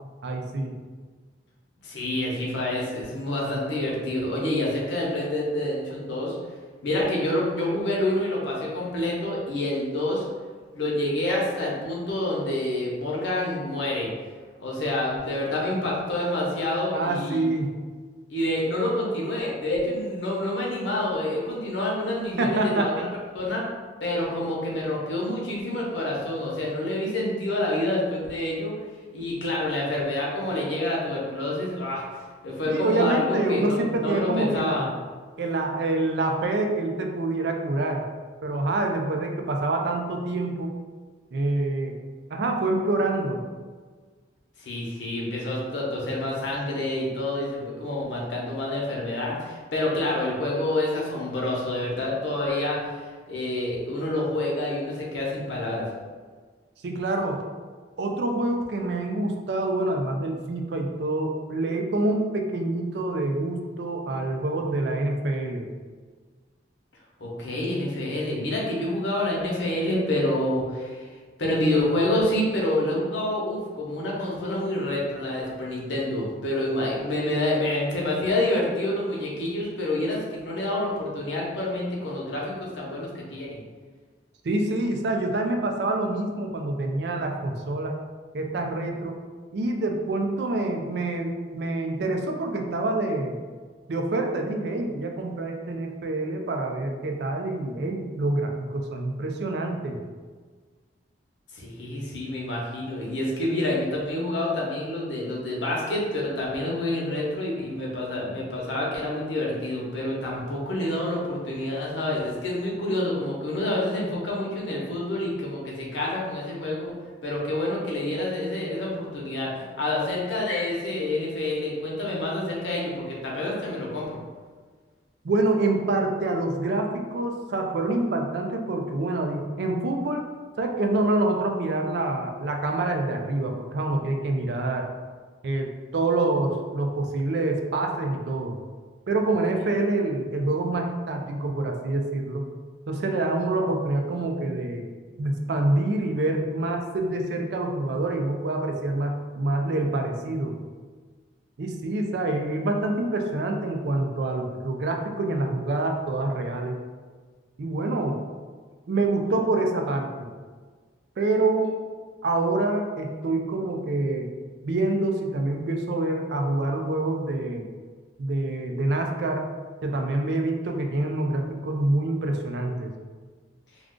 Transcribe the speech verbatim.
Ay, sí. Sí, el FIFA es, es bastante divertido. Oye, y acerca del Red Dead Redemption dos, mira que yo, lo- yo jugué el uno y lo pasé completo y el dos lo llegué hasta el punto donde Morgan muere. O sea, de verdad me impactó demasiado Ah, y, sí. y de, no lo continué. De hecho, no, no me he animado. He continuado algunas misiones de la otra persona, pero como que me rompió muchísimo el corazón. O sea, no le vi sentido a la vida después de ello. Y claro, la enfermedad como le llega a la tuberculosis, ¡ah! Fue Sí, como algo obviamente que uno no, siempre no me tenía lo como que pensaba. la, que la, el- la fe de que él se pudiera curar, pero ajá, después de que pasaba tanto tiempo, eh, ajá, fue empeorando. Sí, sí, empezó a to- toser más sangre y todo, y se fue como marcando más la enfermedad. Pero claro, el juego es asombroso, de verdad, todavía eh, uno lo juega y uno se queda sin palabras. Sí, claro. Otro juego que me ha gustado, bueno, además del FIFA y todo, le tomo un pequeñito de gusto al juego de la N F L. Ok, N F L. Mira que yo he jugado la N F L, pero, pero en videojuegos sí, pero lo he jugado, uf, como una consola muy retro, la de Super Nintendo. Pero ima- me, me, da- me- se me hacía divertido los muñequillos, pero vieras que no le he dado la oportunidad actualmente con los gráficos tan buenos que tiene. Sí, sí, o sea, yo también me pasaba lo mismo cuando tenía las consolas, estas retro, y de pronto me, me, me interesó porque estaba de, de oferta. Y dije, hey, voy a comprar este N F L para ver qué tal, y hey, los gráficos son impresionantes. Sí, sí, me imagino. Y es que mira, yo también he jugado también los de los de básquet, pero también los jugué en retro y, y me pasa, me pasaba que era muy divertido, pero tampoco le he dado la oportunidad, ¿sabes? Es que es muy curioso, como que uno a veces se enfoca mucho en el fútbol y como que se casa con ese juego, pero qué bueno que le dieras ese, esa oportunidad. Acerca de ese N F L, cuéntame más acerca de ello, porque tal vez hasta me lo compro. Bueno, en parte a los gráficos, o sea, fueron impactantes porque, bueno, di- en fútbol, ¿sabes qué es normal nosotros mirar la, la cámara desde arriba? Porque ah, uno tiene que mirar eh, todos los, los posibles pases y todo. Pero como en Ok. N F L el, el juego es más estático, por así decirlo, entonces le da a uno la oportunidad como que de, de expandir y ver más de cerca a los jugadores y uno puede apreciar más, más el parecido. Y sí, ¿sabes? Es bastante impresionante en cuanto a los gráficos y en las jugadas todas reales. Y bueno, me gustó por esa parte, pero ahora estoy como que viendo si también empiezo a ver a jugar juegos de, de, de NASCAR, que también me he visto que tienen unos gráficos muy impresionantes.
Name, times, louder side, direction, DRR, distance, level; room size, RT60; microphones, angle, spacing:
voice 1, 0.2-0.7 16.9-17.7 22.4-23.1 32.7-34.9 35.4-38.0 38.4-40.7 41.3-41.9 42.3-43.4 56.8-57.4 58.0-65.7 84.4-88.0 88.3-89.2 89.5-93.3 93.9-100.0 125.2-130.3 130.6-134.9 135.4-138.5 139.1-142.5 142.9-144.8 145.2-150.6 151.6-156.8 157.6-158.2 158.9-160.3 161.2-161.7 162.2-164.3 164.6-167.6 168.2-169.5 169.8-172.9, right 2 dB, 65° right, 3 dB, 0.4 m, -26 dB
voice 2, 1.8-6.4 6.8-10.2 10.7-14.1 14.6-17.5 18.3-23.1 23.3-23.6 24.0-28.7 29.1-34.8 44.6-52.9 53.3-55.9 67.2-71.1 71.4-83.6 101.5-116.9 117.2-124.2, left 1 dB, 85° left, -3 dB, 0.8 m, -28 dB
2.4 x 2.3 x 3.6 m, 1.5 s
head